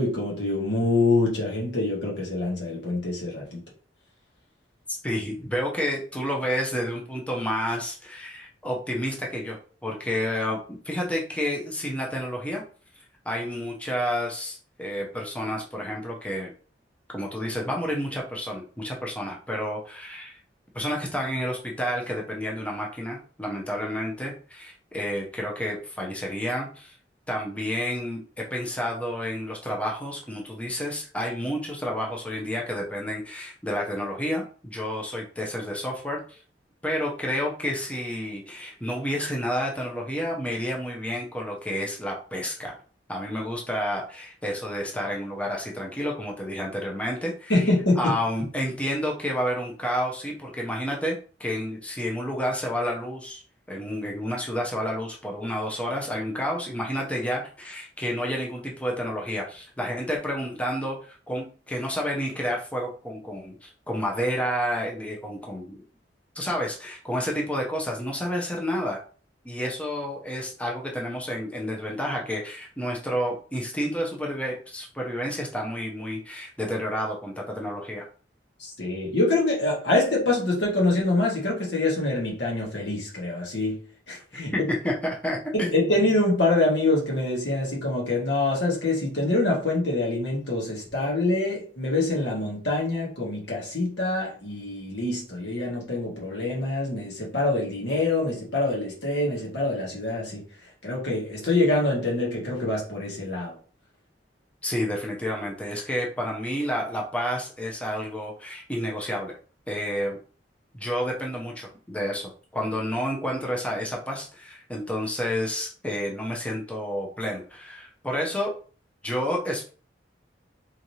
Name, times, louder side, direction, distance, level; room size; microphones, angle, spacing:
voice 1, 0.0-3.6 47.5-48.1 78.6-83.8 84.1-84.5 85.5-100.4 100.8-103.5, left 2 dB, 90° left, 1.6 m, -25 dB
voice 2, 4.9-9.6 9.8-10.6 10.9-12.6 13.2-16.5 17.1-20.4 20.7-26.9 27.3-36.4 36.8-42.7 43.1-47.7 48.0-53.4 53.7-65.8 66.4-69.0 69.4-78.0 84.5-85.9 104.6-109.3 109.7-110.2 110.7-118.5 119.0-119.7, equal, 10° left, 0.6 m, -30 dB
3.7 x 3.2 x 2.8 m
head